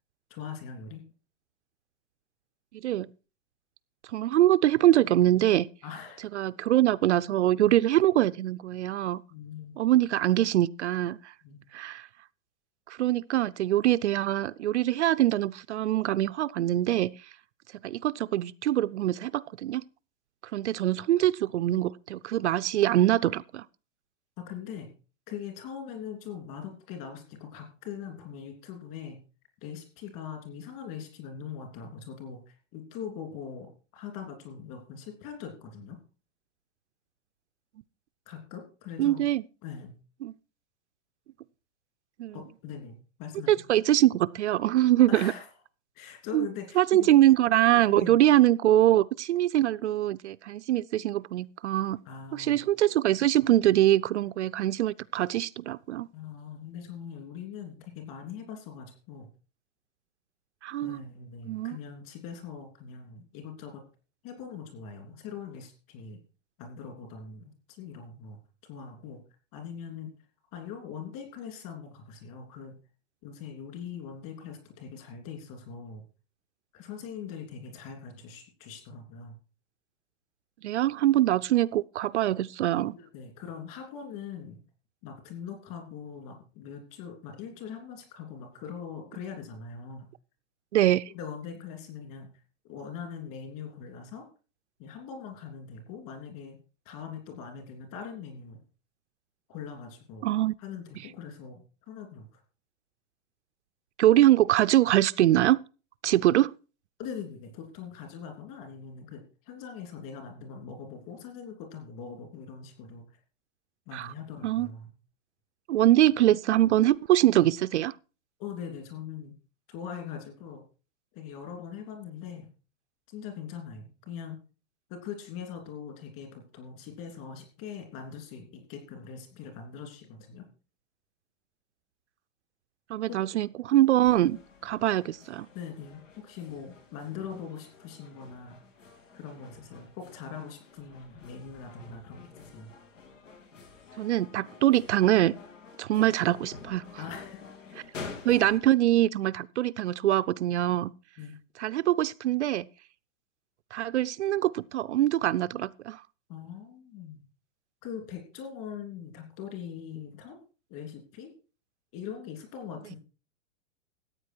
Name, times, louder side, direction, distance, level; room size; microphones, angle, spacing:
voice 1, 0.3-1.0 5.8-6.3 9.3-9.8 11.4-11.6 24.4-24.9 25.3-29.2 29.6-36.0 38.3-39.3 39.6-39.9 42.3-43.6 45.1-45.5 45.9-47.1 47.7-48.2 52.0-52.6 56.1-59.3 60.8-63.8 64.2-66.2 66.6-68.4 68.7-69.2 69.5-70.1 70.5-72.8 73.2-76.0 76.7-79.4 81.3-81.4 82.9-84.6 85.0-90.1 91.1-92.3 92.6-94.3 94.8-96.6 96.8-98.6 99.5-100.2 100.6-102.4 107.0-113.0 113.9-114.9 118.4-119.3 119.7-120.6 121.1-122.4 123.1-124.4 124.9-130.5 133.1-133.2 135.5-138.6 139.1-142.7 147.0-147.4 151.2-151.4 156.3-157.2 157.8-160.4 160.7-161.3 161.9-163.0, left 7 dB, 30° left, 3.2 m, -42 dB
voice 2, 4.1-5.7 6.3-9.2 9.8-11.2 11.7-12.1 12.9-17.1 17.8-19.8 20.5-23.6 39.0-39.4 40.2-40.3 42.2-42.3 43.5-45.3 46.3-46.5 46.8-52.0 52.3-56.1 60.6-61.0 61.5-61.8 80.6-82.9 90.7-91.1 100.2-100.5 104.0-105.6 106.0-106.5 113.9-114.1 114.4-114.7 115.7-117.9 132.9-135.5 144.0-145.3 145.8-146.8 148.2-150.9 151.6-152.7 153.7-156.0, right 13 dB, 65° right, 0.5 m, -23 dB
sound 1, 134.0-148.6, left 4 dB, 90° left, 3.6 m, -48 dB
14.5 x 8.9 x 4.5 m
hypercardioid pair, 175°, 37 cm